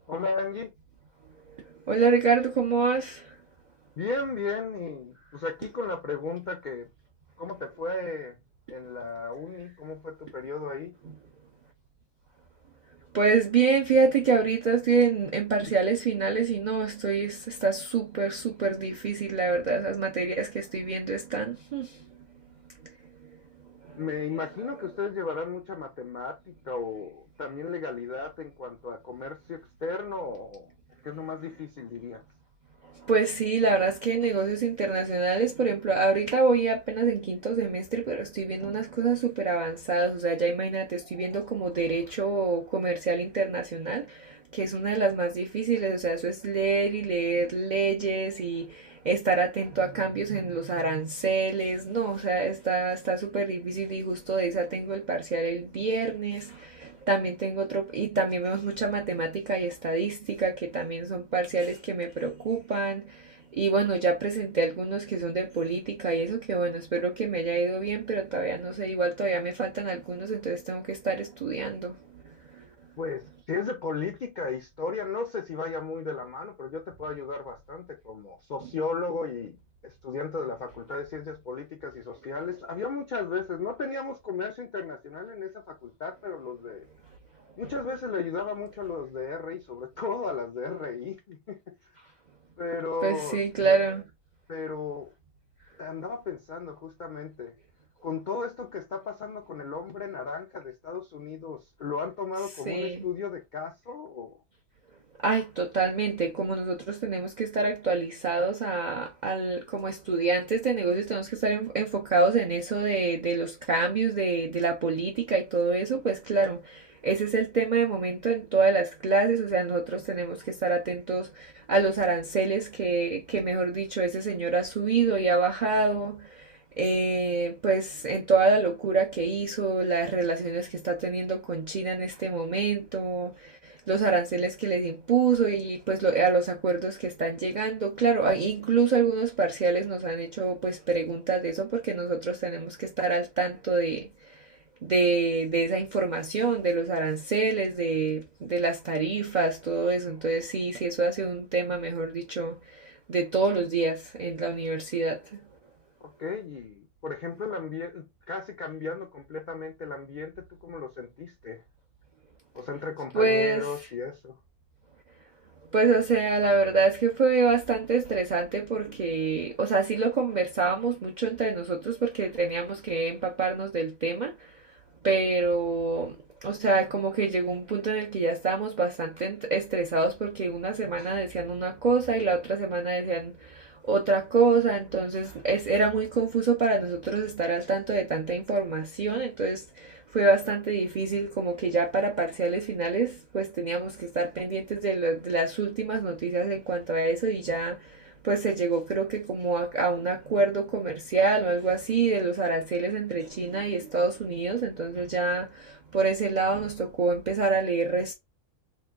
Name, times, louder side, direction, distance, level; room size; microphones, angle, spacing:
voice 1, 0.1-0.7 4.0-6.9 7.4-8.4 8.7-11.0 15.6-15.7 24.0-30.7 31.0-32.2 73.0-86.8 87.6-91.9 92.6-93.8 94.5-95.1 95.8-97.6 98.0-104.4 156.0-161.6 162.5-164.4, left 4 dB, 70° left, 0.4 m, -35 dB
voice 2, 1.9-3.3 13.1-22.0 23.8-24.0 32.9-72.0 72.2-72.6 93.0-94.0 102.7-103.1 105.2-144.5 144.8-155.4 163.1-163.7 165.7-174.5 175.0-208.1, right 4 dB, 70° right, 0.4 m, -26 dB
3.1 x 2.2 x 3.4 m
omnidirectional pair, 1.5 m